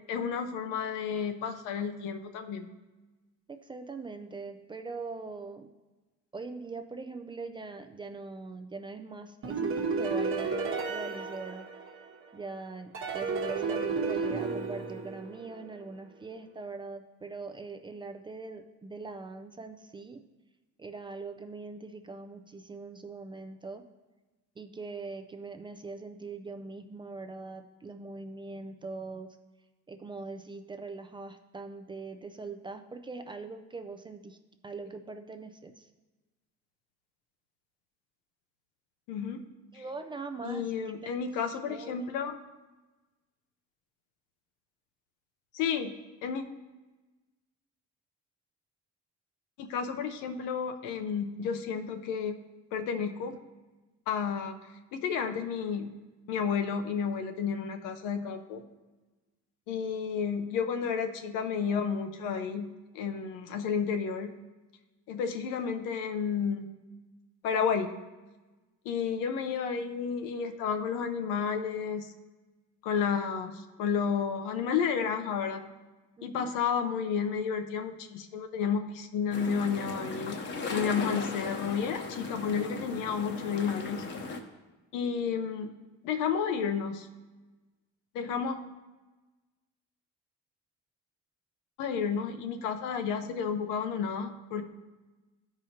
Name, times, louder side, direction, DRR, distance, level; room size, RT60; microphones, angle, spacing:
voice 1, 0.1-2.7 39.1-39.4 40.4-42.4 45.5-45.9 46.2-46.4 49.6-52.3 52.7-53.4 54.1-54.5 54.9-55.9 56.3-58.6 59.7-62.7 62.9-64.3 65.1-66.7 67.4-67.9 68.8-72.1 72.8-75.7 76.2-80.4 80.7-84.0 84.9-85.7 86.0-87.1 88.1-88.6 91.8-94.6, left 6 dB, 85° left, 6 dB, 0.8 m, -31 dB
voice 2, 3.5-5.7 6.3-12.0 12.3-20.2 20.8-23.8 24.6-29.4 29.9-34.4 34.6-35.9 39.7-41.1 41.7-42.2 76.2-76.5, right 3 dB, 15° right, 6 dB, 0.3 m, -42 dB
sound 1, 9.4-12.3 12.9-15.8, right 4 dB, 45° right, 1.1 m, -32 dB
sound 2, 79.3-84.4, left 4 dB, 35° left, 0.8 m, -37 dB
13.0 x 4.9 x 2.8 m, 1.2 s
cardioid pair, 135°, 31 cm